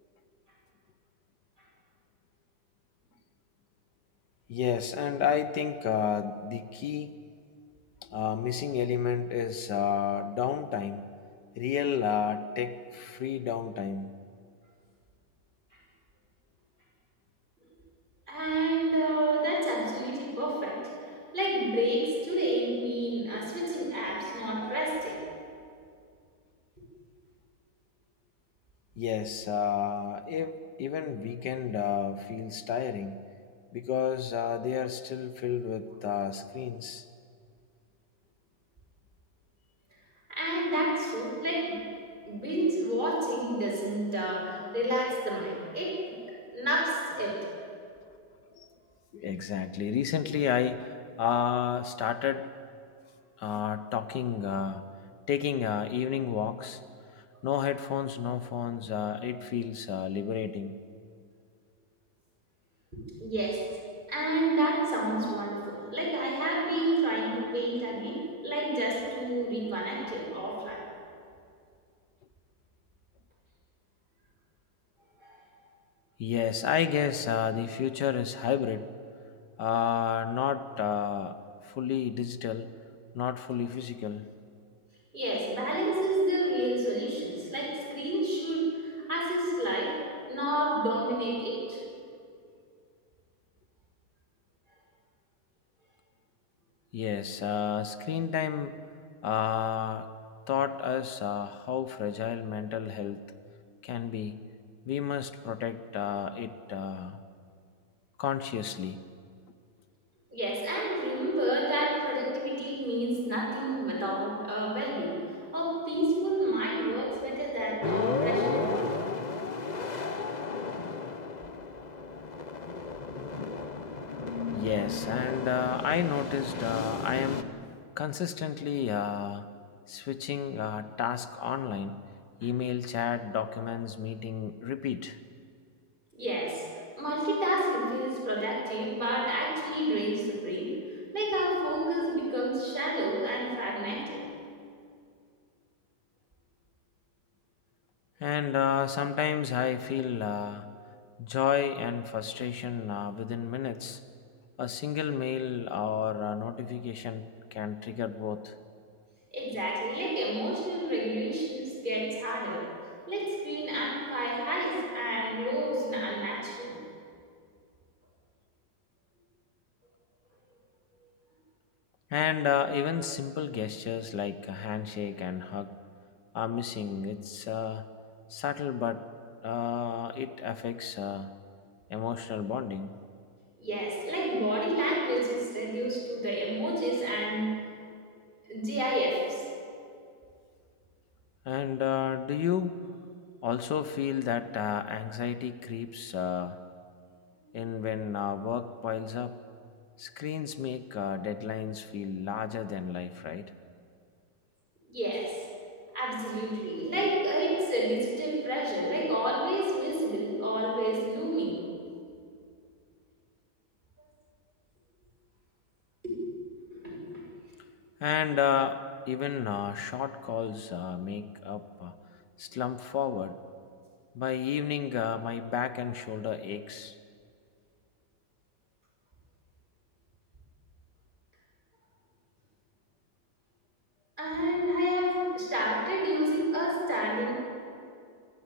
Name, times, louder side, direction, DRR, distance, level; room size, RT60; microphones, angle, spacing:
voice 1, 4.5-7.1 8.0-11.0 11.6-14.1 29.0-33.2 33.7-37.1 48.6-48.7 49.1-52.5 53.4-54.8 55.3-56.8 57.4-60.8 76.2-78.9 79.6-81.4 81.6-82.7 83.1-84.3 96.9-98.7 99.2-100.1 100.5-103.2 103.8-104.4 104.9-107.2 108.2-109.0 124.5-127.5 128.0-129.5 129.9-132.0 132.4-135.2 148.2-150.7 151.2-154.0 154.6-157.2 157.5-158.5 172.1-175.7 176.3-177.8 178.3-179.0 179.4-181.3 181.9-182.9 191.5-192.8 193.4-196.6 197.5-199.4 200.0-203.5 218.0-218.8 219.1-221.9 222.4-223.4 224.1-226.9, left 8 dB, 80° left, 13 dB, 1.5 m, -31 dB
voice 2, 18.3-20.8 21.0-25.2 40.3-41.8 42.2-46.0 46.5-47.4 63.2-63.6 64.1-70.8 75.2-75.4 85.1-89.9 90.3-91.8 110.3-118.9 136.1-136.6 137.0-144.2 159.3-162.6 163.1-166.8 183.6-187.5 188.5-189.4 197.4-197.7 204.9-205.3 205.9-211.6 216.0-216.2 216.7-217.2 234.2-237.3, right 1 dB, 25° right, -4 dB, 7.6 m, -30 dB
sound 1, 117.8-127.4, left 4 dB, 30° left, 0.9 m, -34 dB
25.5 x 14.5 x 9.8 m, 2.3 s
omnidirectional pair, 1.8 m